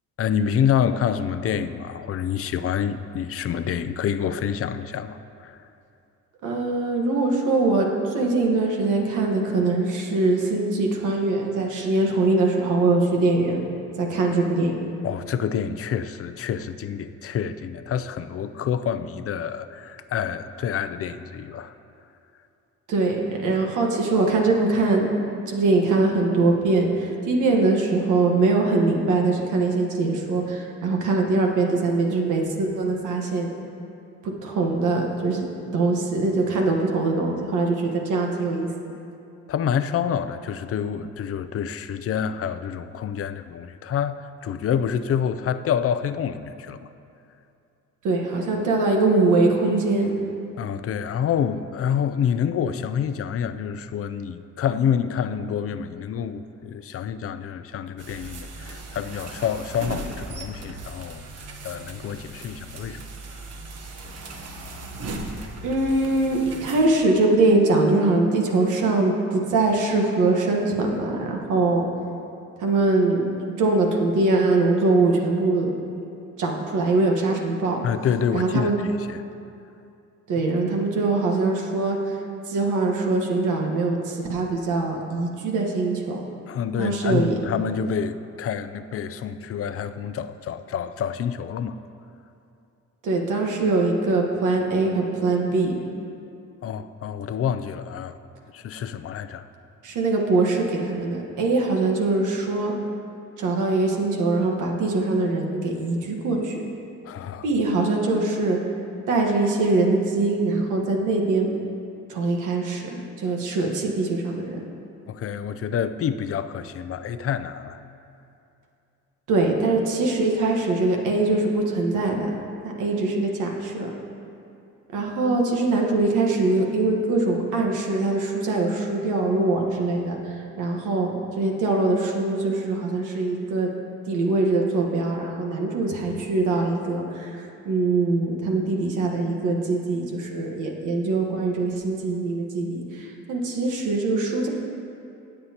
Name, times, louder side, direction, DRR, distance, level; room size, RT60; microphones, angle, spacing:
voice 1, 0.2-5.6 15.0-21.7 39.5-46.9 50.6-61.3 61.6-63.1 77.8-79.2 86.5-91.8 96.6-98.2 98.5-99.5 107.0-107.5 115.1-117.8, left 8 dB, 50° left, 12 dB, 0.5 m, -27 dB
voice 2, 6.4-13.7 14.0-14.7 22.9-25.0 25.5-33.5 34.2-38.7 48.0-50.1 65.6-71.9 72.6-73.3 73.6-75.7 76.4-77.8 78.3-78.8 80.3-82.0 82.5-86.2 86.8-87.3 93.0-95.8 99.8-102.7 103.4-106.6 107.4-108.6 109.1-111.5 112.1-114.5 119.3-122.3 122.8-123.9 124.9-130.2 130.6-133.7 134.1-144.5, right 3 dB, 80° right, 1 dB, 1.4 m, -22 dB
sound 1, 58.0-66.9, right 2 dB, 55° right, 1.1 m, -37 dB
16.5 x 8.1 x 2.9 m, 2.6 s
cardioid pair, 90°, 30 cm